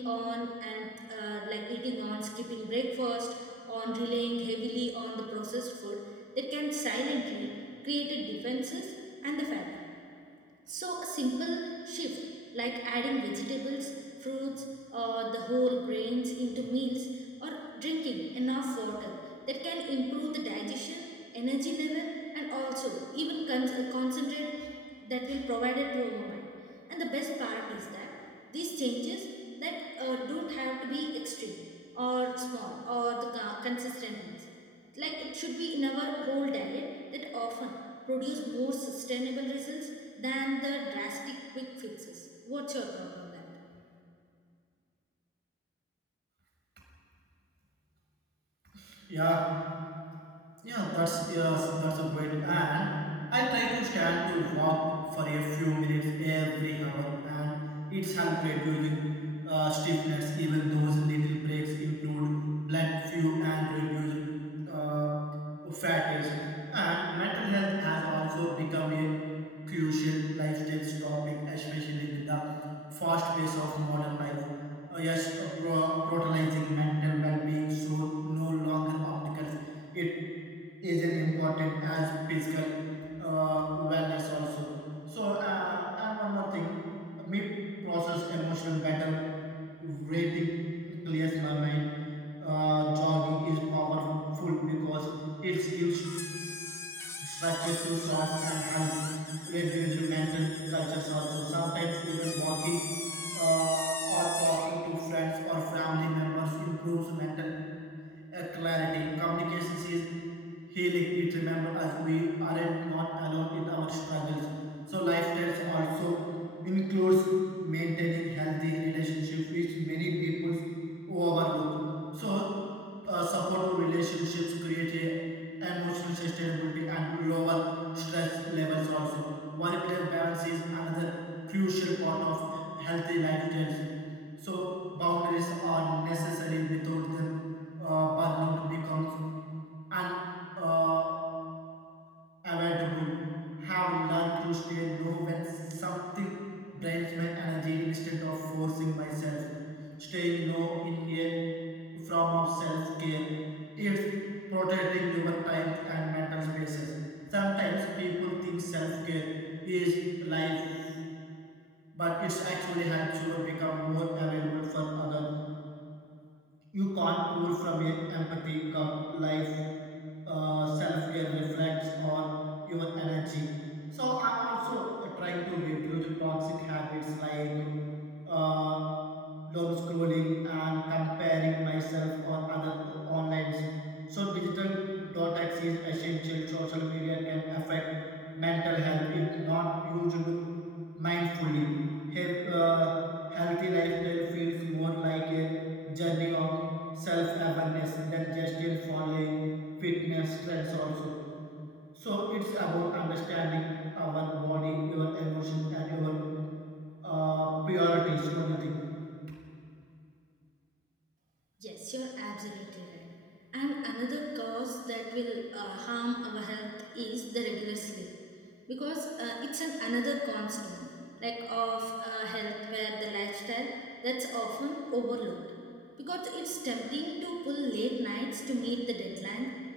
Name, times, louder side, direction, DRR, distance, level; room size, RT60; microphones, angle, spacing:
voice 1, 0.0-3.3 3.7-7.5 7.8-8.9 9.2-9.8 10.7-12.2 12.5-13.9 14.2-14.6 14.9-21.1 21.3-24.7 25.0-26.4 26.9-28.1 28.5-29.3 29.6-31.6 31.9-34.4 34.9-37.8 38.1-43.4 211.6-213.1 213.5-218.1 218.7-220.9 221.2-225.4 226.0-229.5, right 1 dB, 40° right, -1 dB, 2.6 m, -34 dB
voice 2, 48.7-49.5 50.6-53.0 53.3-57.6 57.9-59.1 59.4-62.4 62.6-64.2 64.7-65.2 65.6-66.3 66.7-69.2 69.7-72.5 72.9-74.4 74.9-79.5 79.9-80.1 80.8-82.8 83.2-84.7 85.1-86.8 87.2-87.5 87.8-89.2 89.8-90.5 90.9-91.9 92.4-94.1 94.4-95.1 95.4-96.0 97.2-99.0 99.5-102.9 103.3-107.5 108.3-110.1 110.7-114.5 114.9-116.2 116.6-117.3 117.6-120.6 121.1-121.8 122.1-122.5 123.0-125.2 125.6-131.2 131.5-133.8 134.4-137.3 137.8-139.1 139.9-140.2 140.6-141.2 142.4-143.2 143.6-146.4 146.7-149.6 150.0-151.4 152.1-153.3 153.8-154.1 154.5-156.9 157.3-159.3 159.6-160.6 161.9-165.3 166.7-169.6 170.3-172.4 172.7-173.5 173.9-177.7 178.2-178.9 179.5-183.6 184.1-187.9 188.3-190.4 190.9-191.7 192.1-193.0 193.3-195.6 195.9-196.6 197.0-199.4 199.8-201.2 202.0-203.7 204.0-206.2 207.0-208.8, right 1 dB, 60° right, -1 dB, 7.0 m, -31 dB
sound 1, 95.9-104.8, left 3 dB, 15° left, 0.9 m, -40 dB
28.5 x 18.5 x 9.8 m, 2.5 s
head